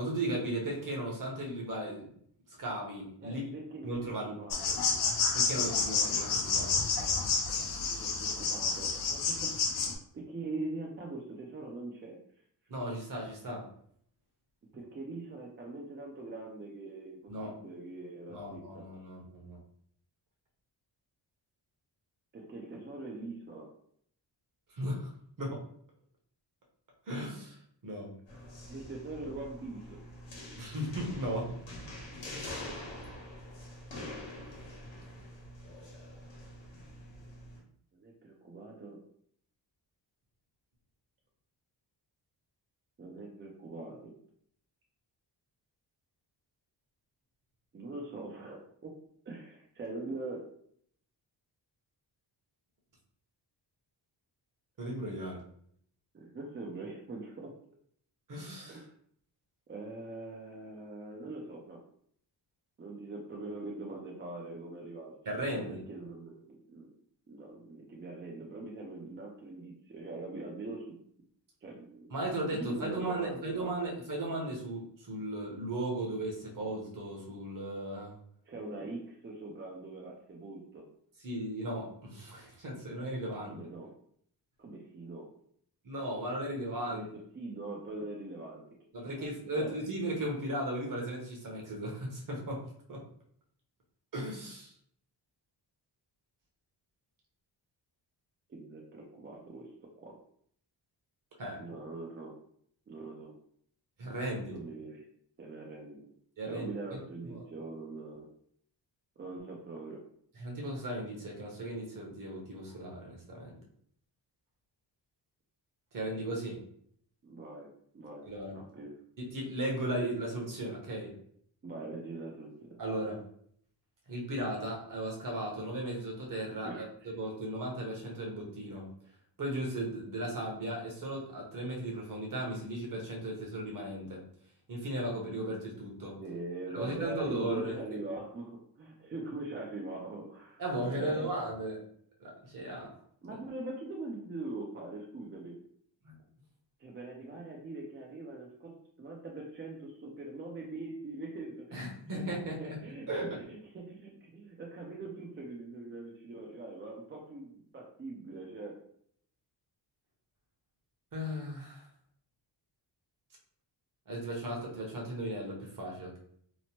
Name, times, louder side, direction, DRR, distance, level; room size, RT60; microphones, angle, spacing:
voice 1, 0.0-2.1 2.5-3.4 3.8-4.3 5.3-6.8 12.7-13.7 17.3-17.5 18.3-19.6 24.8-25.1 25.4-25.6 27.1-28.2 30.5-31.6 32.3-32.7 54.8-55.4 58.3-58.8 65.2-65.8 72.1-78.1 81.2-83.6 85.8-87.1 88.9-93.0 94.1-94.7 101.4-101.6 104.0-104.6 106.4-106.7 107.3-107.4 110.4-113.6 115.9-116.6 118.3-118.5 119.2-121.1 122.8-123.2 124.1-128.9 129.4-134.2 134.7-136.2 136.7-137.8 140.6-141.8 142.2-142.9 146.0-146.1 151.7-152.8 153.1-153.3 161.1-161.8 164.1-166.2, right 1 dB, 45° right, -1 dB, 0.8 m, -36 dB
voice 2, 3.2-4.8 7.0-7.3 7.8-9.6 10.1-12.2 14.7-18.8 22.3-23.7 28.7-30.0 37.9-39.0 43.0-44.1 47.7-50.5 56.1-57.5 58.7-58.9 59.7-61.8 62.8-66.9 67.3-70.9 71.6-73.7 78.5-80.8 83.5-83.9 84.6-85.3 86.9-88.6 89.0-89.3 89.5-89.7 98.5-100.2 101.6-102.3 102.9-103.3 104.5-105.1 105.4-106.0 106.5-108.3 109.2-110.0 117.2-119.0 121.6-122.8 126.7-127.1 136.2-140.6 140.9-141.3 143.2-145.6 146.8-158.8, right 2 dB, 30° right, -1 dB, 0.4 m, -43 dB
sound 1, 4.5-9.9, left 5 dB, 60° left, 0.5 m, -30 dB
sound 2, 28.3-37.6, left 1 dB, 75° left, 1.2 m, -45 dB
3.0 x 2.0 x 2.8 m, 0.64 s
wide cardioid pair, 140°, 45 cm